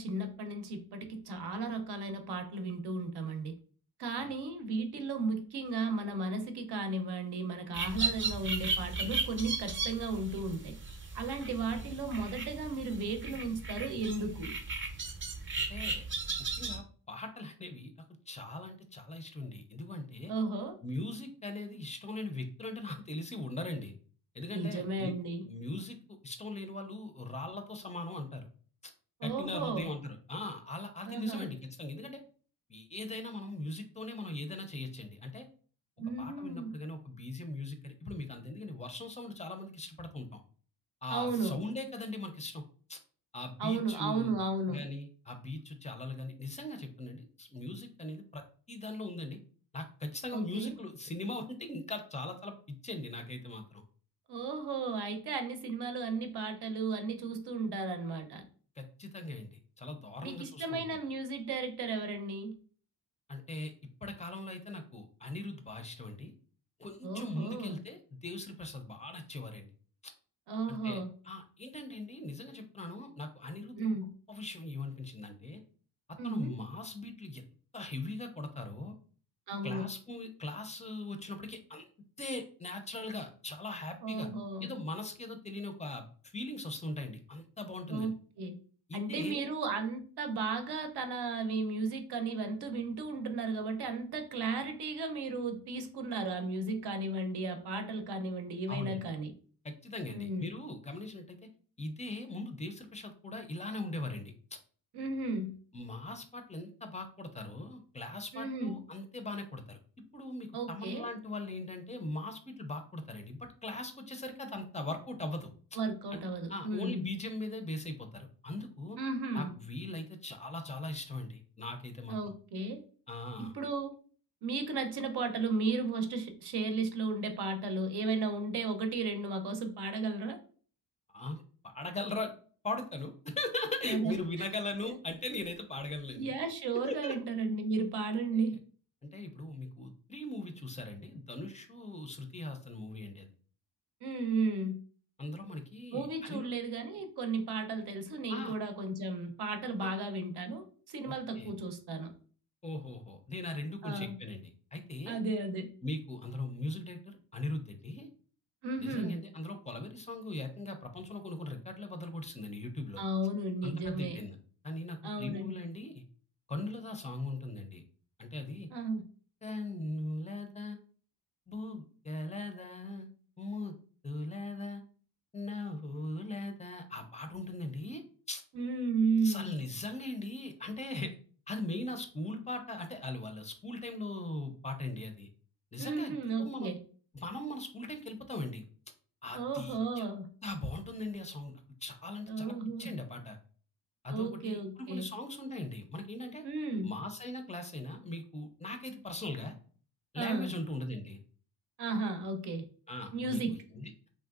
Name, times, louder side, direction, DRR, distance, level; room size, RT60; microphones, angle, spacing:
voice 1, 0.0-3.5 4.0-10.8 11.1-14.6 20.3-20.8 24.5-25.5 29.2-29.9 31.0-31.6 36.0-36.7 41.1-41.5 43.6-44.8 50.3-50.7 54.3-58.4 60.2-62.5 67.0-67.8 70.5-71.1 73.8-74.1 76.2-76.5 79.5-79.9 84.0-84.7 87.9-88.5 88.9-99.3 100.1-100.5 104.9-105.6 108.3-108.8 110.5-111.1 115.8-117.0 119.0-119.5 122.1-122.8 123.4-123.9 124.4-130.4 133.9-134.5 134.8-135.0 136.1-138.6 144.0-144.8 145.9-152.1 153.8-154.2 155.1-155.7 158.6-159.2 163.0-164.2 165.0-165.5 168.7-169.0 178.5-179.5 185.8-186.8 189.3-190.3 192.3-192.9 194.1-195.1 196.4-196.9 200.2-200.5 201.8-202.7 203.1-203.6, right 3 dB, 80° right, 7 dB, 0.6 m, -34 dB
sound 1, 7.7-16.8, right 4 dB, 30° right, 0.6 m, -36 dB
voice 2, 15.7-16.1 16.4-17.9 18.3-20.3 20.8-23.9 24.3-25.1 25.4-28.5 29.2-32.2 32.7-35.5 36.2-40.4 41.0-42.6 42.9-43.0 43.3-44.4 44.7-49.4 49.7-53.8 58.8-60.8 63.3-63.7 64.0-66.3 66.8-69.7 70.7-74.0 74.3-75.6 76.2-77.4 77.7-78.9 79.6-81.9 82.2-84.3 84.6-86.0 86.3-88.1 88.9-89.5 98.7-99.0 99.6-101.4 101.8-104.3 105.7-109.8 110.1-115.5 116.1-116.2 116.5-119.0 119.3-122.3 123.1-123.5 131.1-132.3 132.6-136.3 136.7-137.2 138.3-138.4 139.0-143.3 145.2-146.5 148.3-148.6 149.8-149.9 151.1-151.5 152.6-155.2 155.8-158.1 158.8-163.0 163.6-164.4 164.6-166.0 166.5-167.8 168.2-168.7 169.4-170.8 171.5-173.1 173.4-173.8 174.0-174.8 175.3-178.4 179.2-181.2 181.5-185.3 185.7-186.7 187.1-188.6 189.2-190.0 190.4-193.4 194.0-196.4 196.8-199.5 200.1-201.2 202.9-203.4 203.7-203.9, left 2 dB, 20° left, 7 dB, 0.4 m, -40 dB
3.2 x 2.6 x 2.3 m, 0.42 s
cardioid pair, 95°, 40 cm